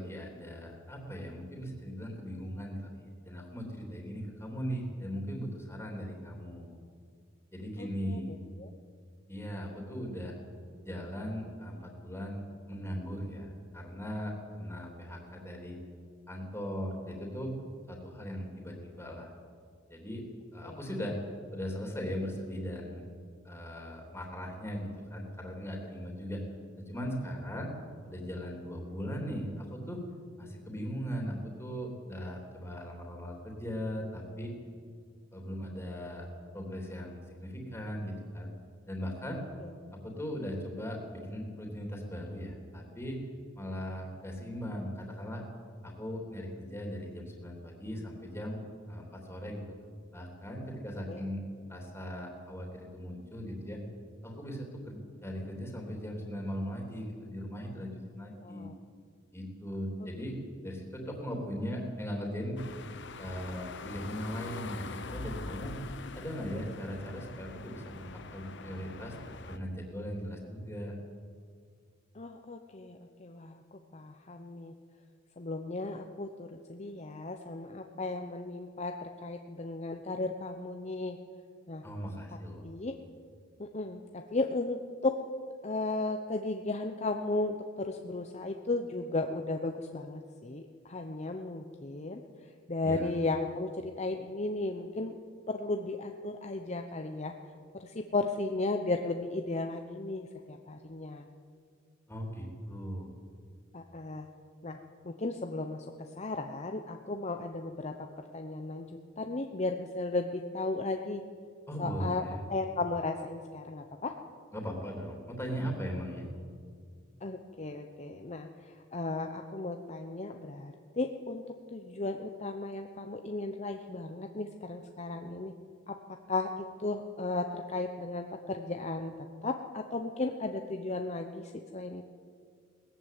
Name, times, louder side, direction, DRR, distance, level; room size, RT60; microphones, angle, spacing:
voice 1, 0.0-6.7 7.5-8.4 9.3-10.3 10.8-12.4 12.7-15.8 16.3-17.5 17.9-19.3 19.9-20.2 20.5-21.2 21.5-23.0 23.4-26.4 26.8-27.7 28.0-30.0 30.4-34.5 35.3-36.3 36.5-38.5 38.9-39.4 39.9-43.2 43.6-45.4 45.8-48.6 48.9-49.6 50.1-51.4 51.7-53.8 54.2-58.7 59.3-60.3 60.6-62.6 63.2-65.8 66.1-69.1 69.5-71.0 81.8-82.7 92.8-93.1 102.1-103.1 111.7-112.4 114.5-116.3, equal, 15° left, 0 dB, 3.3 m, -39 dB
voice 2, 7.8-8.7 20.6-20.8 39.6-39.7 51.1-51.2 58.4-58.7 72.1-73.6 73.9-74.7 75.4-81.2 81.7-81.8 82.6-82.9 83.6-85.1 85.6-92.2 92.7-95.1 95.5-97.3 97.7-101.3 103.7-104.3 104.6-104.8 105.0-111.2 111.8-112.2 112.5-114.1 117.2-125.5 125.9-126.0 126.3-129.1 129.4-132.0, left 2 dB, 35° left, 5 dB, 0.9 m, -35 dB
sound 1, 62.6-69.6, left 3 dB, 65° left, 1.0 m, -43 dB
19.0 x 14.5 x 9.4 m, 2.1 s
head